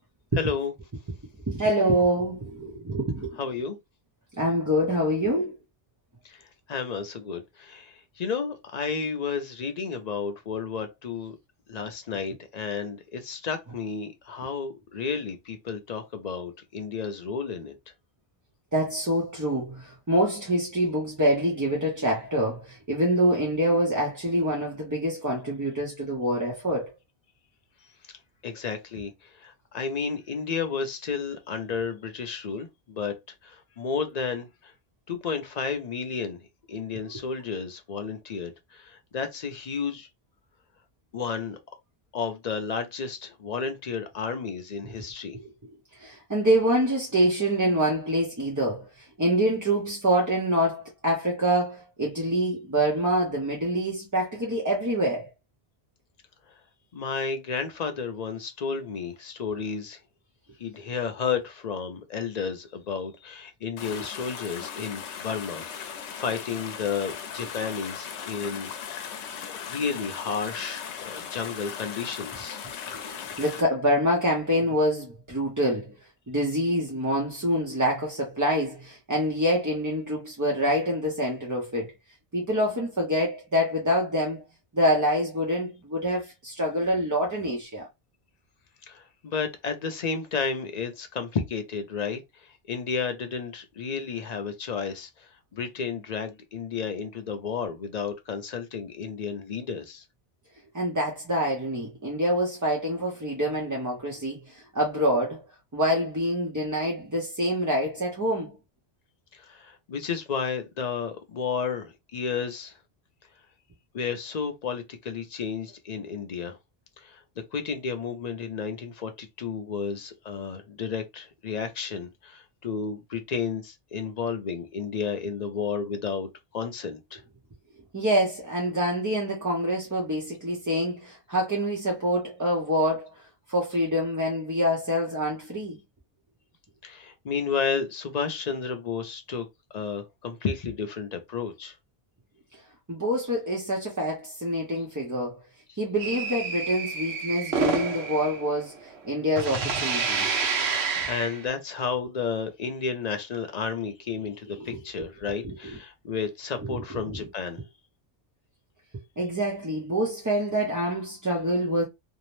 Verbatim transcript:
Hello, Hello, how are you? I'm good. How are you? I'm also good. You know, I was reading about World War two last night and it struck me how rarely people talk about India's role in it. That's so true. Most history books barely give it a chapter, even though India was actually one of the biggest contributors to the war effort. Exactly. I mean, India was still under British rule, but more than two point five million Indian soldiers volunteered. That's a huge one of the largest volunteer armies in history. And they weren't just stationed in one place either. Indian troops fought in North Africa, Italy, Burma, the Middle East, practically everywhere. My grandfather once told me stories he'd hear heard from elders about Indian soldiers in Burma fighting the Japanese in really harsh uh, jungle conditions. The Ka- Burma campaign was brutal. Disease, monsoons, lack of supplies, and yet Indian troops were right in the center of it. People often forget that without them, the Allies wouldn't would have struggled a lot in Asia. But at the same time, it's complicated, right? India didn't really have a choice. Britain dragged India into the war without consulting Indian leaders. And that's the irony. India was fighting for freedom and democracy abroad while being denied the same rights at home. Which is why the war years were so politically changed in India. The Quit India movement in nineteen forty-two was a direct reaction to Britain's involving India in the war without consent. Yes, and Gandhi and the Congress were basically saying, how can we support a war for freedom when we ourselves aren't free? Meanwhile, Subhash Chandra Bose took a completely different approach. Bose wa- is such a fascinating figure. He believed that Britain's weakness during the war was India's opportunity. And that's how the Indian National Army came into the picture, right? With support from Japan. Exactly. Bose felt that armed struggle was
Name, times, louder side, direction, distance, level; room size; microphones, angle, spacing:
voice 1, 0.4-0.7 3.4-3.8 6.2-11.4 11.7-17.8 28.4-33.2 33.4-34.7 35.1-36.4 36.7-40.1 41.1-41.6 42.1-45.4 56.5-56.6 56.9-60.0 60.6-69.1 69.5-72.6 88.9-100.0 109.3-112.8 113.9-116.6 117.0-117.2 117.5-127.2 136.8-139.5 139.7-141.8 151.0-157.6, left 5 dB, 50° left, 0.5 m, -32 dB
voice 2, 1.5-3.4 4.4-5.5 18.7-26.9 45.3-45.5 46.0-55.3 72.9-75.9 76.3-81.9 82.3-84.4 84.7-87.9 100.7-105.4 105.7-108.6 127.9-133.2 133.5-135.8 142.9-145.4 145.8-150.3 154.6-155.1 155.4-155.8 156.6-156.8 159.2-161.8, equal, 25° right, 0.4 m, -26 dB
sound 1, 63.8-73.6, left 7 dB, 80° left, 0.9 m, -38 dB
sound 2, 146.0-149.1 149.4-151.4, right 5 dB, 70° right, 0.9 m, -28 dB
2.7 x 2.0 x 3.0 m
omnidirectional pair, 1.1 m